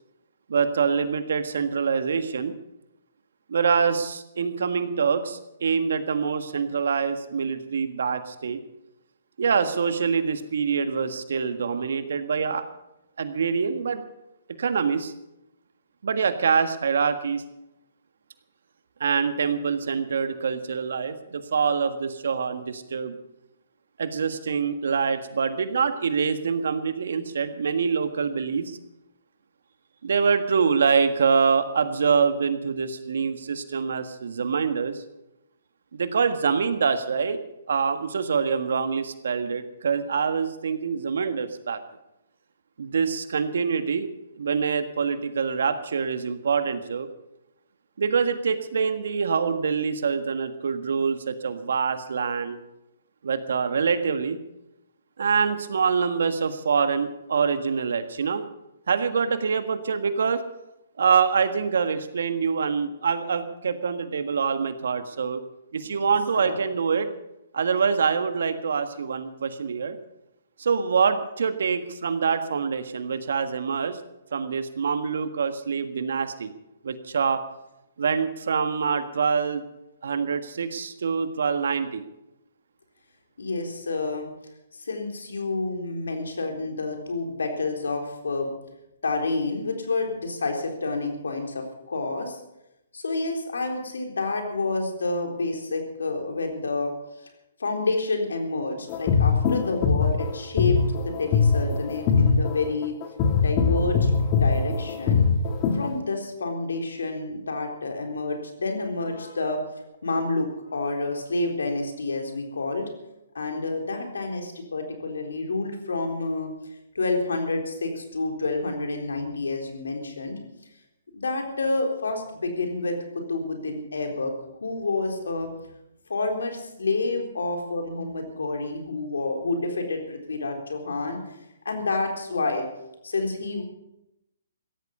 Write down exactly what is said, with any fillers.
with a limited centralization, whereas incoming Turks aimed at a more centralized military backed state. Yeah, socially, this period was still dominated by a- agrarian but economies, but yeah, caste hierarchies and temple centered cultural life. The fall of the Chauhan disturbed existing lights but did not erase them completely. Instead, many local beliefs they were true, like uh, observed into this new system as zamindars. They called zamindas, right? Uh, I'm so sorry, I'm wrongly spelled it because I was thinking zamindars back then. This continuity beneath political rapture is important, so because it explains the how Delhi Sultanate could rule such a vast land with uh, relatively and small numbers of foreign originalites. You know, have you got a clear picture? Because uh, I think I've explained you and I've, I've kept on the table all my thoughts. So if you want to, I can do it. Otherwise, I would like to ask you one question here. So, what your take from that foundation which has emerged from this Mamluk or slave dynasty, which uh, went from uh, twelve oh six to twelve ninety? Yes, uh, since you mentioned the two battles of uh, Tarain, which were decisive turning points, of course. So, yes, I would say that was the basic uh, when the foundation emerged. Like after the war, it shaped the Delhi Sultanate in the very diverged direction. From this foundation that uh, emerged, then emerged the Mamluk or uh, slave dynasty, as we called, and uh, that dynasty particularly ruled from uh, twelve oh six to twelve ninety, as you mentioned. That uh, first began with Kutubuddin Aibak, who was a former slave of uh, Muhammad Ghori, who wa- who defeated Prithviraj Chauhan, and that's why, since he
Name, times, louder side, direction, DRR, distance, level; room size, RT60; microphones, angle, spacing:
voice 1, 0.5-2.5 3.5-8.6 9.4-12.6 13.2-14.0 14.5-15.1 16.0-17.4 19.0-23.2 24.0-28.8 30.0-35.0 35.9-37.4 37.7-41.8 42.8-44.1 44.4-47.1 48.0-52.6 53.2-54.4 55.2-58.5 58.9-60.4 61.0-65.4 65.7-67.1 67.5-70.0 70.6-74.0 74.3-76.5 76.8-77.4 78.0-79.6 80.0-82.0, right 6 dB, 70° right, 9 dB, 1.6 m, -25 dB
voice 2, 83.4-84.3 84.8-88.5 89.0-92.4 92.9-96.9 97.6-103.0 103.4-105.3 105.7-109.6 110.0-112.9 113.3-116.5 116.9-120.4 121.1-124.3 124.6-125.5 126.1-131.2 131.7-132.6 133.0-133.6, left 3 dB, 80° left, 3 dB, 3.9 m, -29 dB
sound 1, 98.9-105.9, left 5 dB, 35° left, 2.3 m, -22 dB
16.5 x 14.0 x 5.5 m, 0.88 s
hypercardioid pair, 135°, 0 cm